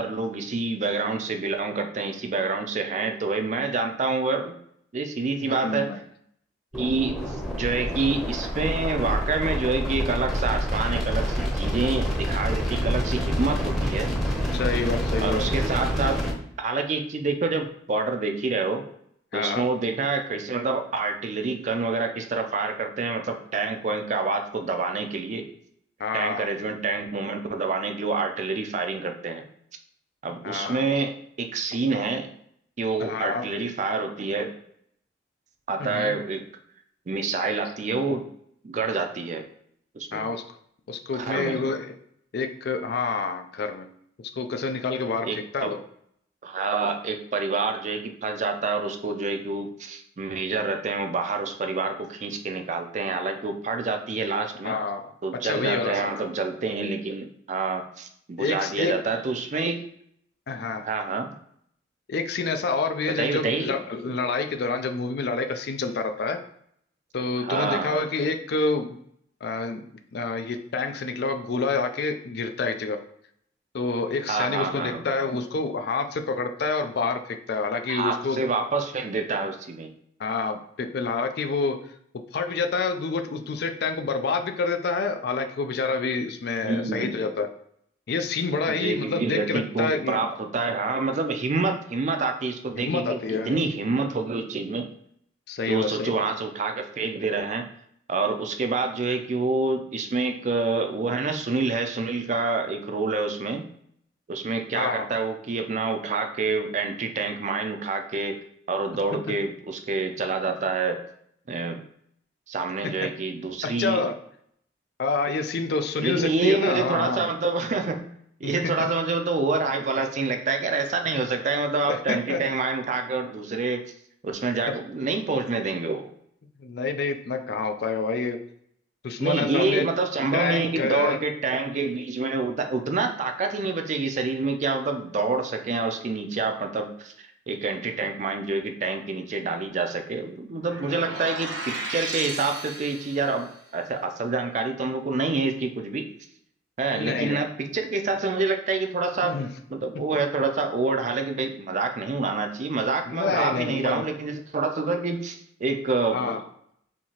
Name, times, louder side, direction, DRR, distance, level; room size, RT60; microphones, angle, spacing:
voice 1, 0.0-4.5 4.9-5.9 6.7-14.1 15.2-16.2 16.6-18.8 19.3-25.5 26.1-29.4 30.2-32.3 32.8-34.6 35.7-36.4 37.1-38.3 38.6-39.4 39.9-40.3 41.1-41.6 45.2-45.8 46.4-54.7 55.2-59.8 60.8-61.3 63.2-63.8 67.4-67.9 74.3-75.0 77.9-79.9 86.6-87.2 88.7-93.2 93.5-94.9 95.7-97.7 98.1-103.6 104.3-108.4 108.7-111.0 111.5-111.8 112.5-114.0 116.0-118.1 118.4-123.8 124.2-126.1 129.2-137.1 137.5-146.1 146.8-149.4 149.7-156.2, right 3 dB, 40° right, 6 dB, 0.4 m, -27 dB
voice 2, 5.4-6.0 14.5-15.4 19.3-19.6 26.0-26.5 30.4-30.8 33.0-33.5 35.8-36.1 40.1-40.4 40.9-41.9 42.3-43.9 44.4-45.8 54.6-55.1 55.4-56.3 58.4-58.9 59.5-59.7 60.5-60.9 62.1-66.4 67.1-68.9 69.4-69.8 70.1-73.0 73.7-78.4 80.2-81.8 82.3-87.5 88.1-90.2 92.8-93.6 95.5-96.2 104.7-105.1 113.0-113.1 113.6-114.1 115.0-117.3 118.4-118.7 121.8-122.4 124.7-124.8 126.6-128.4 129.0-129.9 130.3-131.2 146.9-147.5 149.2-149.5 153.1-154.0 156.1-156.4, left 4 dB, 60° left, 7 dB, 0.4 m, -28 dB
sound 1, 6.7-16.3, equal, ahead, 0.7 m, -27 dB
sound 2, 140.6-143.4, right 2 dB, 75° right, 0.7 m, -34 dB
4.3 x 2.8 x 2.9 m, 0.67 s
head